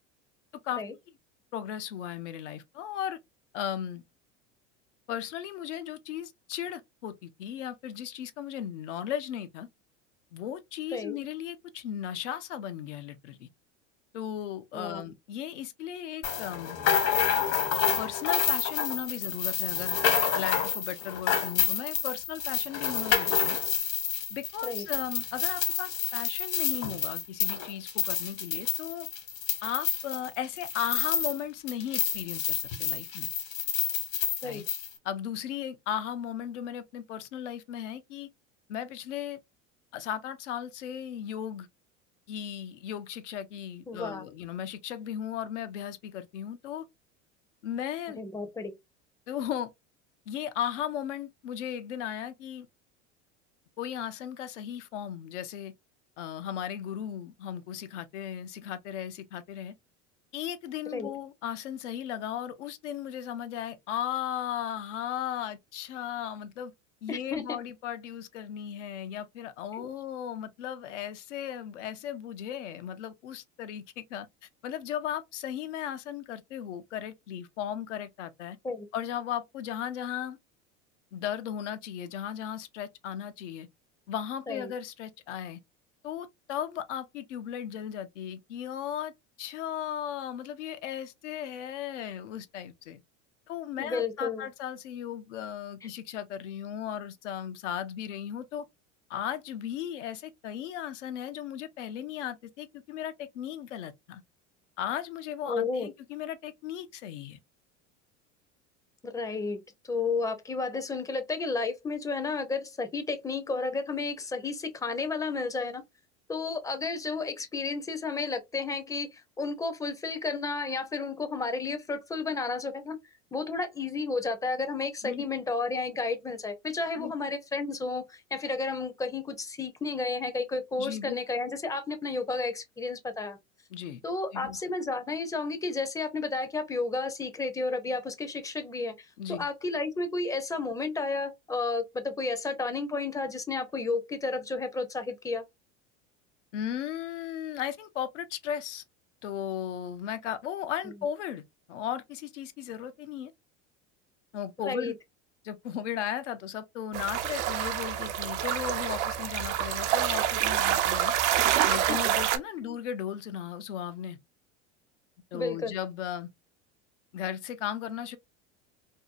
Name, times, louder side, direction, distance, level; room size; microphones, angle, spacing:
voice 1, 1.5-3.2 3.5-4.0 5.1-9.7 10.3-13.5 14.1-16.8 18.0-20.0 20.4-23.6 24.3-29.1 29.6-33.3 34.4-34.6 35.0-38.3 38.7-39.4 39.9-41.7 42.3-46.9 47.6-48.2 49.3-49.7 50.3-52.7 53.8-55.7 56.2-59.7 60.3-66.7 67.0-74.3 74.6-78.6 78.9-80.4 81.1-83.7 84.1-85.6 86.0-89.1 89.4-93.0 93.5-98.6 99.1-104.2 104.8-107.4 125.0-125.2 127.0-127.1 130.8-131.2 133.7-134.0 134.3-134.6 139.2-139.4 146.5-148.8 149.2-151.4 151.7-153.3 154.3-154.9 155.4-161.1 161.6-164.2 165.3-166.3 167.1-168.2, left 10 dB, 85° left, 0.5 m, -36 dB
sound 1, 16.2-31.4 31.7-34.9, left 8 dB, 70° left, 1.1 m, -29 dB
voice 2, 43.9-44.2 48.2-48.7 60.9-61.1 67.1-67.6 69.7-69.8 78.6-78.9 84.5-84.7 93.8-94.5 105.5-105.9 109.0-109.6 109.9-115.8 116.3-123.0 123.3-133.4 134.0-145.4 154.7-154.9 161.9-162.0 162.6-162.7 165.3-165.7, left 3 dB, 10° left, 0.4 m, -32 dB
sound 2, 156.9-162.4, right 11 dB, 75° right, 0.5 m, -27 dB
2.6 x 2.1 x 2.4 m
hypercardioid pair, 90°, 36 cm